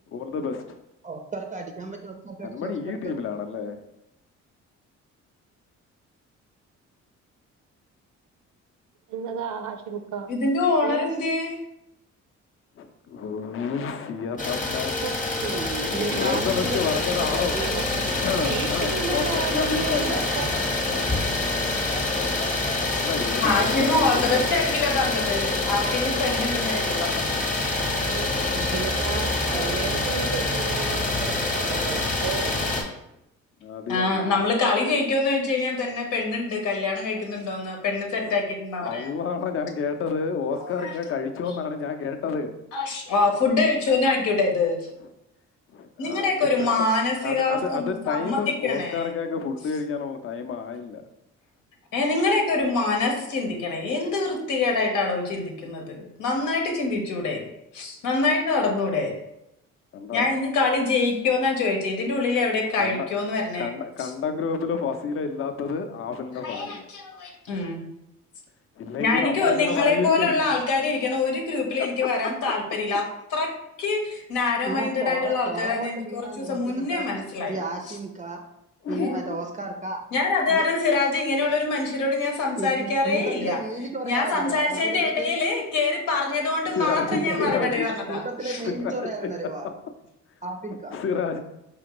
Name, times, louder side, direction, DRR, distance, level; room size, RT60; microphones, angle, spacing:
voice 1, 0.1-0.6 2.4-3.8 12.8-15.0 16.2-17.5 18.2-20.2 20.9-21.0 21.6-21.8 23.0-24.5 29.2-30.0 30.2-30.3 33.6-34.3 38.3-38.4 38.8-42.5 45.7-46.3 46.6-46.7 47.2-51.0 59.9-60.3 62.8-63.1 63.6-66.9 68.8-70.4 78.8-79.2 86.7-87.9 88.6-89.3 90.9-91.4, left 5 dB, 45° left, 7 dB, 0.5 m, -29 dB
voice 2, 1.0-3.1 15.9-18.3 19.9-20.1 74.6-77.1 77.5-78.4 78.9-80.0 80.5-80.7 82.6-85.3 87.1-89.7 90.4-90.9, right 2 dB, 25° right, 4 dB, 0.4 m, -33 dB
voice 3, 9.1-10.3 10.8-11.0 15.0-15.1 15.4-16.4 17.6-17.8 18.4-20.5 28.1-28.3 28.5-32.8, right 7 dB, 80° right, 7 dB, 0.6 m, -33 dB
voice 4, 10.3-11.6 20.5-20.6 21.3-21.7 22.9-23.0 23.4-27.4 33.9-39.1 40.6-40.9 42.7-44.7 46.0-49.1 51.9-57.5 57.7-59.2 60.1-63.7 64.0-64.1 66.4-67.8 69.0-73.0 73.3-73.5 73.8-77.5 79.0-79.2 80.1-83.6 84.0-88.6, left 3 dB, 85° left, 1 dB, 0.9 m, -25 dB
Idling, 14.4-32.8, left 2 dB, 25° left, 0.8 m, -26 dB
4.8 x 2.5 x 3.0 m, 0.85 s
cardioid pair, 90°, 30 cm